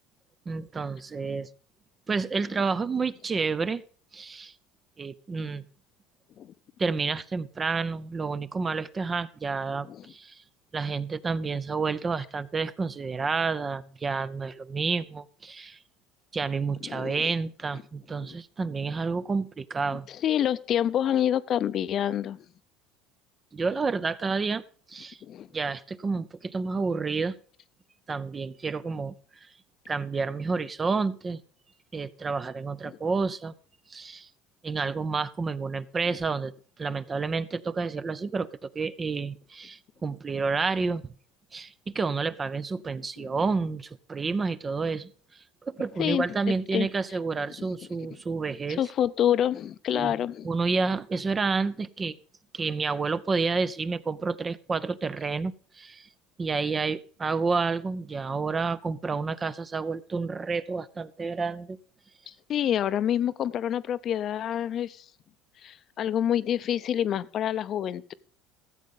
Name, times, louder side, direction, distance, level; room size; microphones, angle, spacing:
voice 1, 0.5-1.5 2.1-3.8 4.1-4.5 5.0-5.6 6.8-10.4 10.7-15.8 16.3-20.1 23.5-24.6 24.9-25.2 25.5-27.3 28.1-29.1 29.9-31.4 31.9-33.5 33.9-34.3 34.6-36.5 36.8-41.0 41.5-45.1 45.6-48.8 49.9-50.1 50.4-52.2 52.5-56.1 56.4-61.8, right 4 dB, 25° right, 0.6 m, -29 dB
voice 2, 16.8-17.3 18.2-18.4 20.1-22.4 25.2-25.5 32.8-33.0 43.2-43.3 46.0-46.9 47.6-47.7 48.7-50.5 62.3-65.1 65.6-68.1, left 10 dB, 45° left, 0.6 m, -27 dB
14.5 x 7.5 x 5.4 m
supercardioid pair, 110°, 0 cm